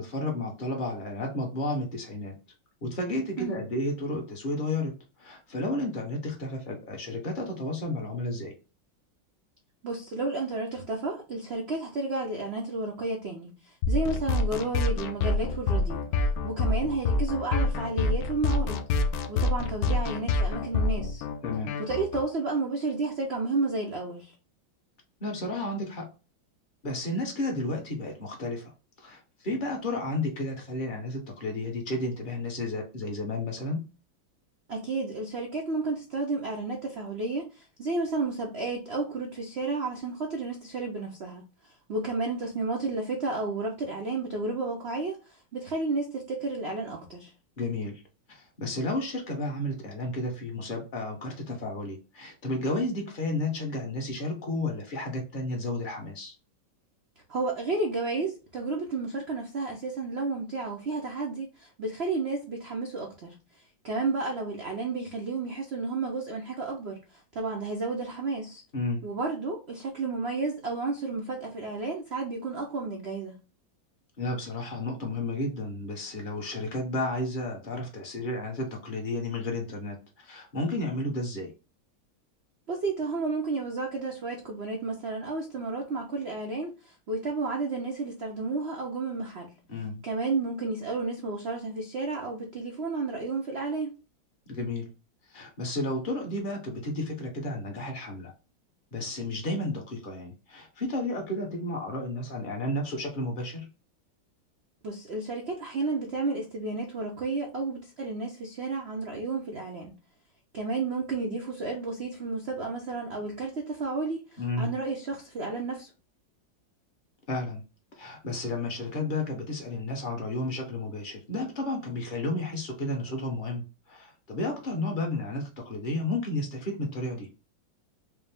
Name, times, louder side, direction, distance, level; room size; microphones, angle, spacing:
voice 1, 0.0-2.3 2.8-4.9 5.2-8.5 21.4-21.7 25.2-26.1 26.8-28.7 29.0-33.8 47.6-48.0 48.3-56.3 68.7-69.0 74.2-81.5 89.7-90.0 94.5-94.9 95.3-98.3 98.9-103.7 114.4-114.7 117.3-117.6 118.0-127.3, left 2 dB, 35° left, 0.9 m, -32 dB
voice 2, 9.8-13.5 13.9-16.0 16.4-18.8 19.3-21.2 21.8-24.3 34.7-41.4 41.9-45.2 45.5-47.3 57.3-63.3 63.8-67.0 67.3-68.6 69.0-73.4 82.7-89.5 90.0-93.9 104.8-109.9 110.5-115.9, right 3 dB, 85° right, 0.5 m, -32 dB
sound 1, 13.8-22.2, left 3 dB, 80° left, 0.8 m, -27 dB
4.9 x 2.0 x 3.4 m
omnidirectional pair, 2.2 m